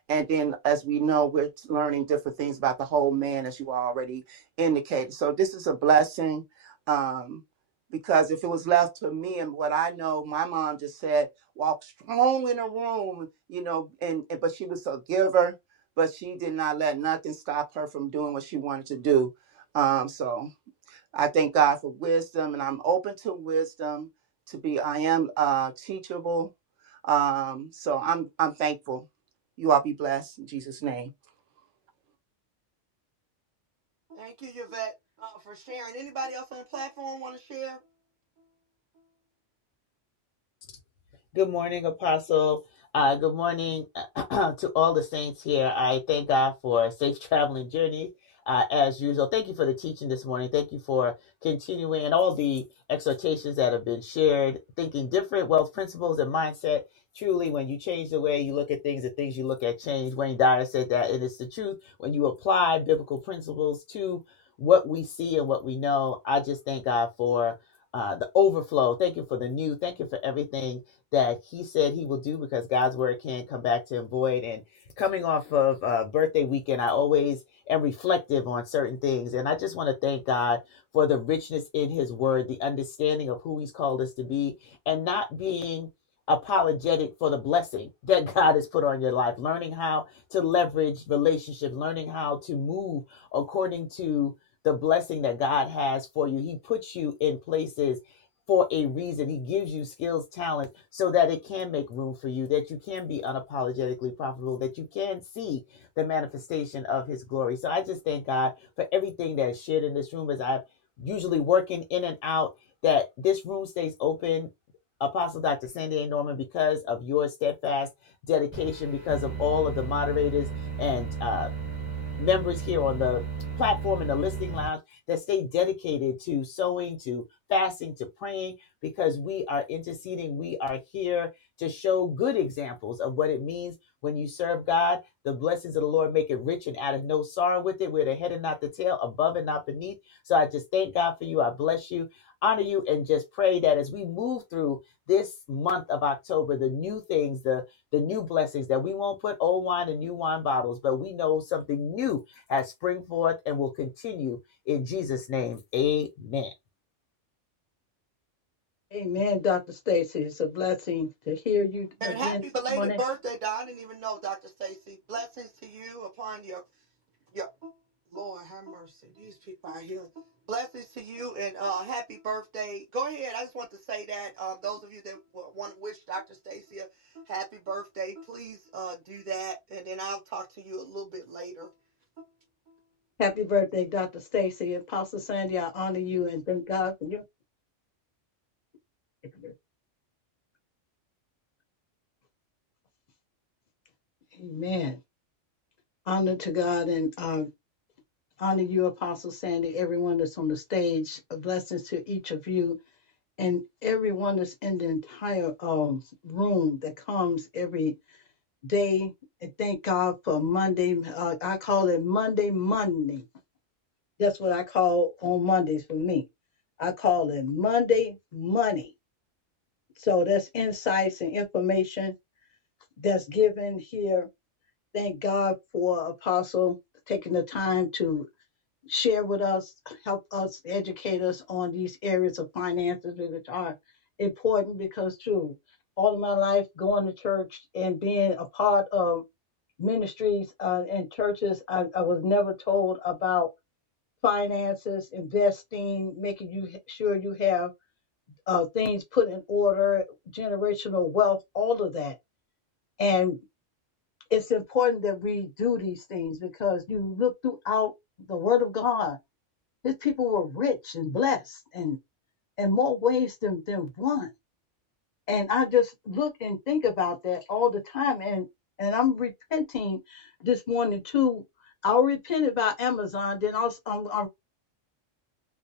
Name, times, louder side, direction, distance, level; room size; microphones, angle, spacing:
voice 1, 0.1-7.4 7.9-11.3 11.6-15.5 16.0-19.3 19.7-20.5 21.1-24.1 24.5-26.5 27.1-29.0 29.6-31.1, right 7 dB, 75° right, 0.9 m, -26 dB
voice 2, 34.1-34.9 35.2-37.8 162.0-166.6 167.3-167.7 168.1-169.4 169.6-170.1 170.5-176.9 177.1-181.7, right 4 dB, 55° right, 0.5 m, -35 dB
voice 3, 41.3-42.6 42.9-48.1 48.5-51.1 51.4-52.6 52.9-56.8 57.2-61.7 62.0-64.2 64.6-67.5 67.9-70.8 71.1-74.6 75.0-77.4 77.7-80.6 80.9-84.5 84.9-85.9 86.3-90.0 90.3-94.3 94.6-98.0 98.5-105.6 106.0-110.6 111.0-112.5 112.8-114.5 115.0-117.9 118.3-120.5 120.8-121.5 122.2-123.2 123.6-124.8 125.1-127.2 127.5-128.5 128.8-131.3 131.6-133.7 134.0-135.0 135.2-139.9 140.3-142.1 142.4-144.8 145.1-147.6 147.9-152.2 152.5-154.4 154.7-156.5, left 7 dB, 85° left, 0.9 m, -27 dB
sound 1, 118.5-124.7, right 6 dB, 25° right, 1.1 m, -34 dB
voice 4, 158.9-162.4 162.7-163.0 183.2-187.2 189.4-189.5 194.4-195.0 196.1-197.5 198.4-202.8 203.4-207.9 208.7-209.1 209.4-213.2 214.2-216.2 216.8-218.9 220.0-222.1 223.0-224.3 224.9-226.8 227.1-228.2 228.9-233.7 234.2-235.5 236.0-239.2 239.8-243.5 244.2-247.7 248.5-250.0 250.3-252.1 253.0-253.4 254.3-257.9 258.3-259.2 259.8-262.0 262.6-264.3 265.3-268.5 268.8-271.4 271.8-274.3, left 5 dB, 50° left, 0.5 m, -27 dB
2.5 x 2.1 x 2.6 m
omnidirectional pair, 1.3 m